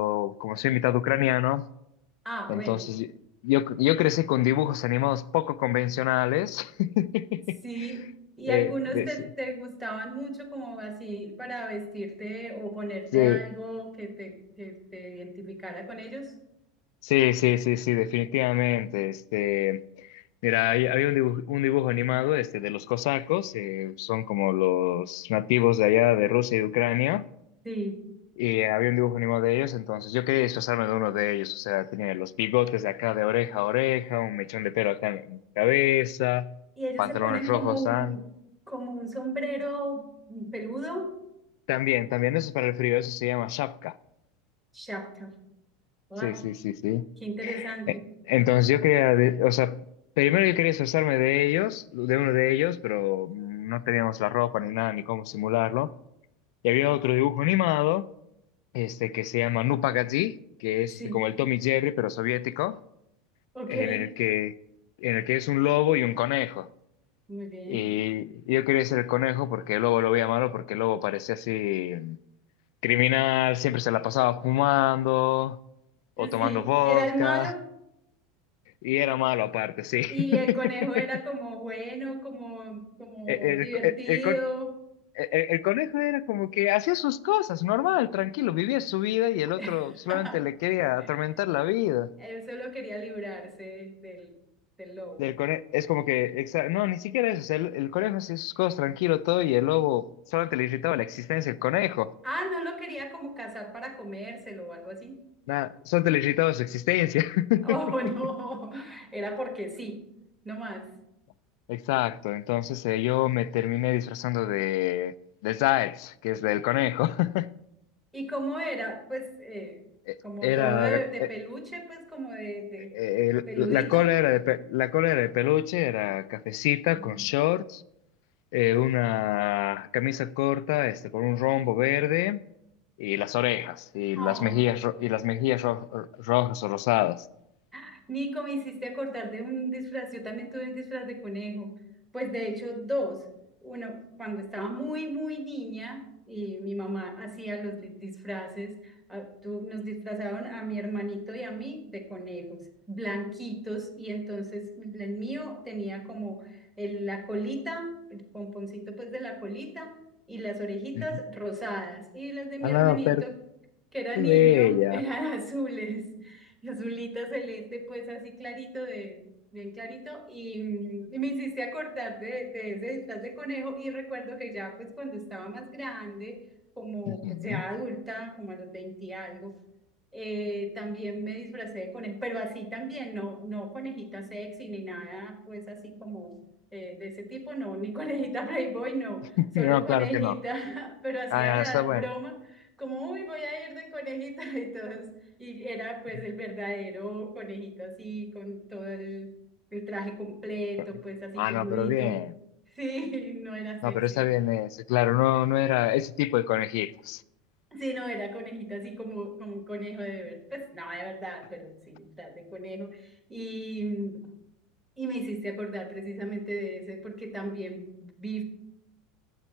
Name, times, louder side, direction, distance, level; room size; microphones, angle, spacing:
voice 1, 0.0-1.7 2.5-3.1 3.4-7.6 8.5-9.1 13.1-13.4 17.0-27.3 28.4-36.5 37.0-38.1 41.7-43.9 46.2-47.1 47.4-47.9 48.3-49.8 50.2-55.9 56.6-58.1 58.7-60.3 60.6-62.8 63.7-64.5 65.0-66.7 67.7-72.2 72.8-75.6 76.2-77.5 78.8-80.4 83.3-84.4 85.2-92.1 95.2-102.1 105.5-107.8 111.7-115.1 115.4-117.5 120.1-120.2 120.4-121.3 122.9-127.8 128.5-132.4 133.0-137.2 162.6-163.2 164.2-165.0 177.1-177.6 189.4-190.3 191.3-192.0 201.4-202.3 203.8-207.2, left 16 dB, 65° left, 0.4 m, -25 dB
voice 2, 2.2-2.9 7.6-16.3 27.6-28.0 36.8-38.2 38.7-41.1 44.7-45.3 46.1-46.4 47.2-48.0 61.0-61.3 63.5-64.1 67.3-67.9 76.2-77.6 80.1-84.7 89.3-90.4 91.0-91.3 92.2-94.4 94.8-95.2 102.2-105.2 107.6-110.1 110.4-110.9 118.1-119.8 120.2-122.9 123.5-124.1 126.9-127.2 134.1-134.6 137.7-141.7 142.1-143.2 143.6-160.0 160.3-163.3 163.9-169.3 169.5-176.4 176.8-179.5 180.1-186.4 186.7-199.3 199.7-202.2 202.7-204.2 207.7-214.2 215.0-218.4, right 1 dB, 5° right, 1.4 m, -35 dB
12.0 x 8.1 x 4.3 m
supercardioid pair, 165°, 3 cm